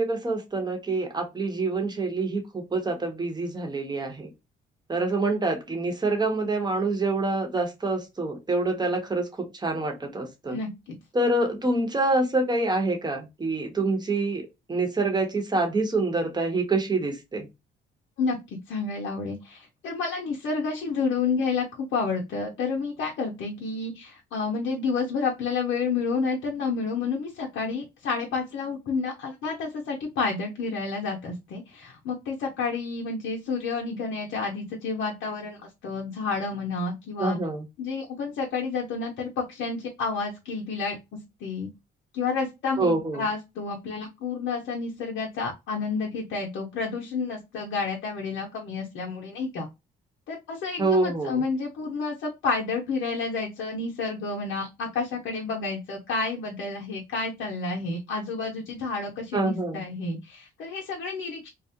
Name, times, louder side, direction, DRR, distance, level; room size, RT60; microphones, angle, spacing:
voice 1, 0.0-4.3 4.9-10.6 11.1-14.4 14.7-17.5 37.2-37.6 42.8-43.2 50.8-51.4 59.3-59.8, right 2 dB, 20° right, 3 dB, 0.9 m, -26 dB
voice 2, 10.5-11.0 18.2-37.4 37.8-41.7 42.1-49.7 50.3-61.5, left 4 dB, 80° left, -1 dB, 0.6 m, -30 dB
2.4 x 2.0 x 2.7 m, 0.23 s
cardioid pair, 90°, 20 cm